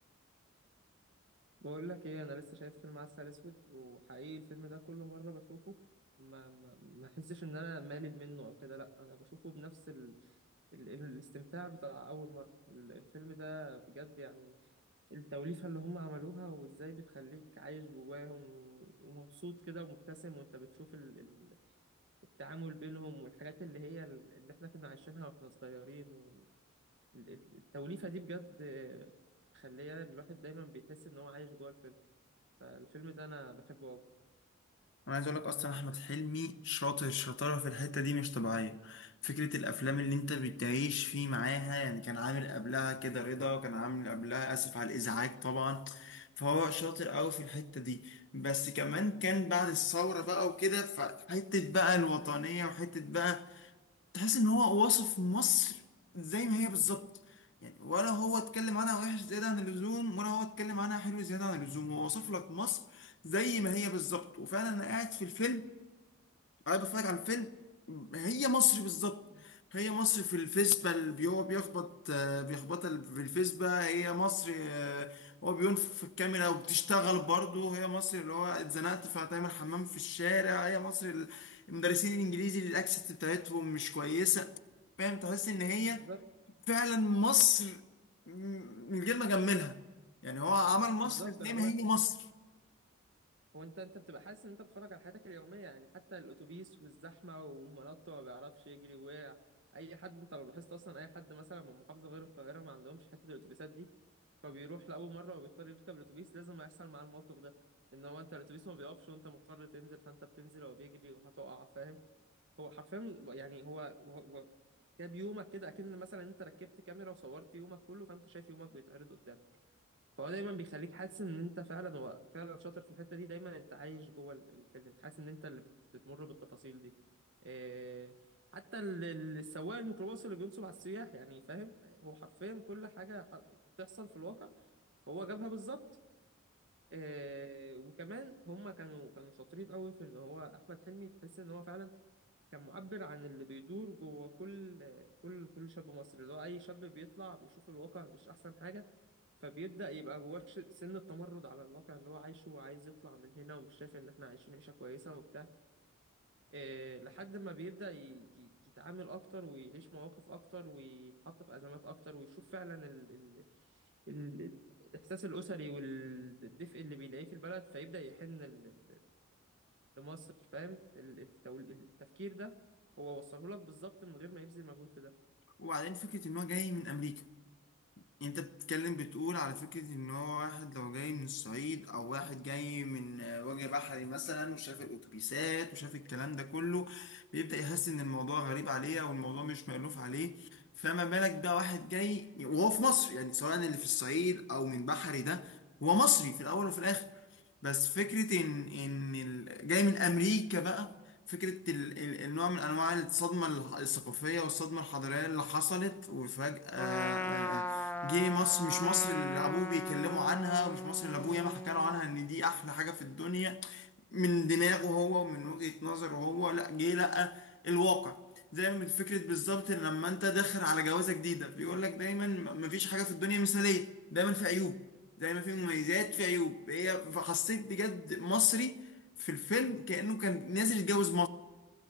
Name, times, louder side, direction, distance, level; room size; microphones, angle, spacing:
voice 1, 1.6-5.7 6.2-10.1 10.7-14.5 15.1-21.6 22.4-26.4 27.1-29.1 29.5-31.9 32.6-34.0 69.3-69.4 85.8-86.2 91.0-91.7 93.5-99.3 99.7-103.9 104.4-107.5 107.9-112.0 112.6-114.5 115.0-119.4 120.2-125.6 126.0-126.9 127.4-128.1 128.5-134.5 135.1-135.8 136.9-141.9 142.5-148.8 149.4-155.5 156.5-163.4 164.1-164.6 164.9-169.0 170.0-171.8 172.1-172.5 173.0-175.1, right 2 dB, 60° right, 1.6 m, -47 dB
voice 2, 35.1-53.7 54.1-55.8 56.1-57.0 57.6-65.7 66.7-67.5 67.9-84.5 85.0-86.1 86.7-87.8 88.3-89.8 90.2-92.1 175.6-177.2 178.2-195.6 195.8-197.1 197.6-200.9 201.3-218.2 218.5-224.8 225.2-228.8 229.2-231.3, left 4 dB, 60° left, 1.0 m, -33 dB
Trumpet, 206.8-212.0, left 1 dB, 10° left, 0.8 m, -38 dB
21.0 x 17.0 x 7.5 m
head